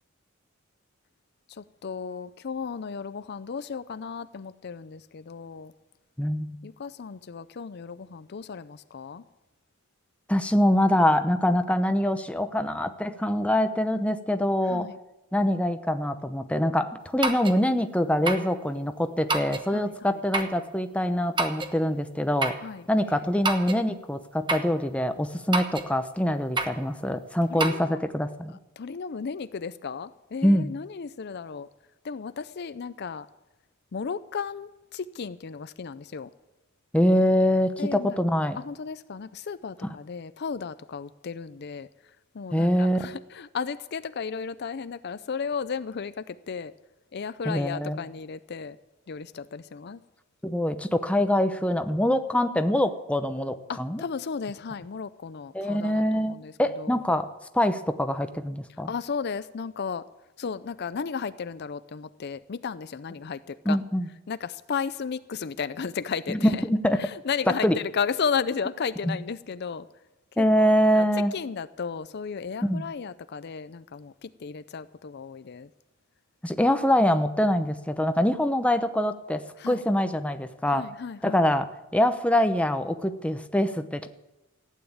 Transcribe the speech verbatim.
ちょっと今日の夜ご飯どうしようかなって思ってるんですけど、うん、ゆかさんちは今日の夜ご飯どうされますか？私もまだなかなか何をしようかなって考えてるんですけはい。ど、何がいいかなと思って、なんか鶏の胸肉が冷蔵庫に残ってて、それを使っはいはい。て何か作りたいなと思ってるんですけど、はい。何か鶏の胸肉を使った料理でおすすめとか好きな料理ってあります？参考にさせてください。鶏の胸肉ですか？えー、うん。何にするだろう。でも私なんかモロカンチキンっていうのが好きなんですよ。えー、聞いで、たこなとない。あ、本当ですか？なんかスーパーとかでパウダーとか売ってるんで、もうえなんか ー、味付けとかいろいろ大変だから、それを全部振りかけて、エアフえライヤーとかー、に入れて料理しちゃったりします。すごい。ちょっと海外風な、モロカンってモロッコのモロカあ、多ン分そうです。はい。ですか？モロッコのえパウダーだと思うんですー、え、なんけど。かスパイスとかが入ってるんですか？あ、そうです。なんか、そう、なんか何が入ってるんだろうって思って見たんですよ。何が入ってるか。うんうん。なんかスパイスミックスみたいな感じで書いてて何がざっくり。入ってるかがそうなんですよ。書いてないんですけど、え結構なんかチキー、ンだとそういうエアフラうん、イヤーとかでなんかもうピッて入れちゃうことが多いです。私エアフライヤー持ってないんですけど、なんか日本の台所ってすっごいはい。狭いじゃないですはいか。だかはいはい。らエアフライヤーを置くっていうスペースって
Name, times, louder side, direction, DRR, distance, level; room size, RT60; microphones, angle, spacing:
voice 1, 1.6-5.7 6.6-9.2 14.7-15.0 18.2-18.4 19.7-20.2 22.6-22.9 23.4-23.5 27.5-28.0 28.8-31.7 32.0-33.3 33.9-36.3 37.8-38.2 38.6-41.9 42.3-46.7 47.1-48.8 49.1-50.0 53.7-57.0 58.9-60.0 60.4-63.8 64.3-66.6 67.0-69.9 70.4-71.0 71.3-75.7 79.6-79.8 80.7-81.4, left 6 dB, 55° left, 14 dB, 0.5 m, -34 dB
voice 2, 6.2-6.6 10.3-14.9 15.3-22.6 22.9-28.6 30.4-30.7 36.9-38.6 42.5-43.0 47.4-48.0 50.4-54.0 55.5-57.3 57.5-58.9 63.6-64.1 66.3-67.0 67.5-67.8 69.0-69.2 70.4-71.3 72.6-72.9 76.4-80.9 81.2-81.7 81.9-84.1, equal, 5° left, 8 dB, 0.7 m, -24 dB
sound 1, 17.2-17.6 18.2-18.5 19.3-19.7 20.3-20.6 21.4-21.7 22.4-22.6 23.4-23.8 24.5-24.7 25.5-25.9 26.6-26.8 27.6-27.8, right 3 dB, 25° right, 1.1 m, -28 dB
15.0 x 9.3 x 8.6 m, 1.0 s
head